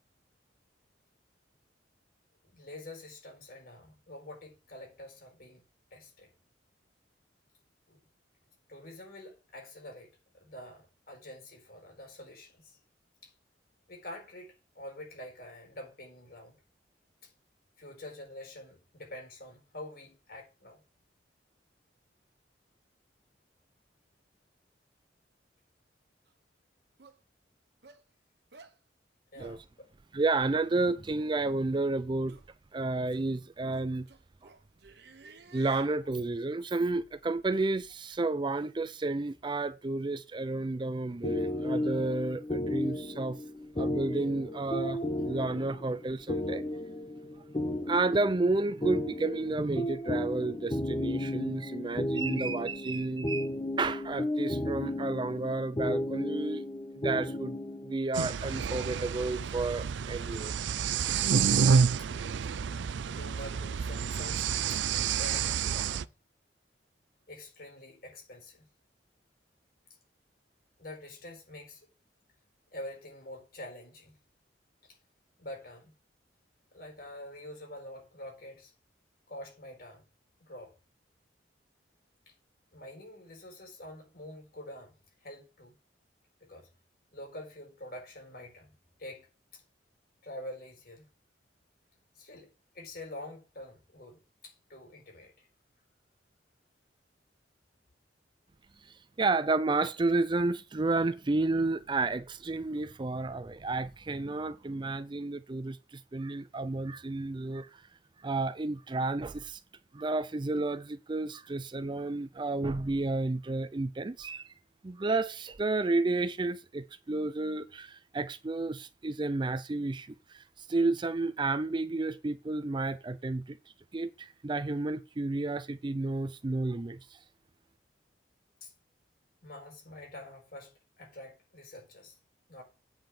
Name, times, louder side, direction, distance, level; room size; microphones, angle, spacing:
voice 1, 2.4-5.6 5.9-6.3 7.9-8.0 8.7-10.1 10.4-12.8 13.2-13.3 13.9-16.6 17.2-17.3 17.8-20.8 29.3-29.9 63.0-66.1 67.3-68.7 70.8-71.9 72.7-74.2 74.8-75.0 75.4-76.0 76.7-78.7 79.3-80.0 80.4-80.7 82.3-82.4 82.7-85.8 86.4-86.7 87.1-89.3 89.5-89.6 90.2-91.1 92.2-95.5 128.6-128.7 129.4-132.2 132.5-132.6, left 1 dB, 55° left, 4.4 m, -47 dB
sound 1, 26.3-26.4 27.0-27.2 27.8-28.0 28.5-28.8 29.3-29.6 30.2-30.3 31.3-31.6 32.3-32.5 33.1-33.2 33.7-36.0, right 4 dB, 65° right, 1.3 m, -54 dB
voice 2, 30.1-32.4 32.7-34.1 35.5-43.4 43.8-46.6 47.9-53.5 53.8-56.6 56.9-57.6 57.8-60.6 61.6-61.7 99.2-107.8 108.2-109.6 109.9-114.5 114.8-123.6 123.9-127.2, right 3 dB, 25° right, 0.4 m, -31 dB
sound 2, 41.2-58.0, left 1 dB, 25° left, 0.9 m, -34 dB
sound 3, 58.1-66.0, right 6 dB, 85° right, 0.4 m, -29 dB
8.8 x 5.5 x 7.6 m
head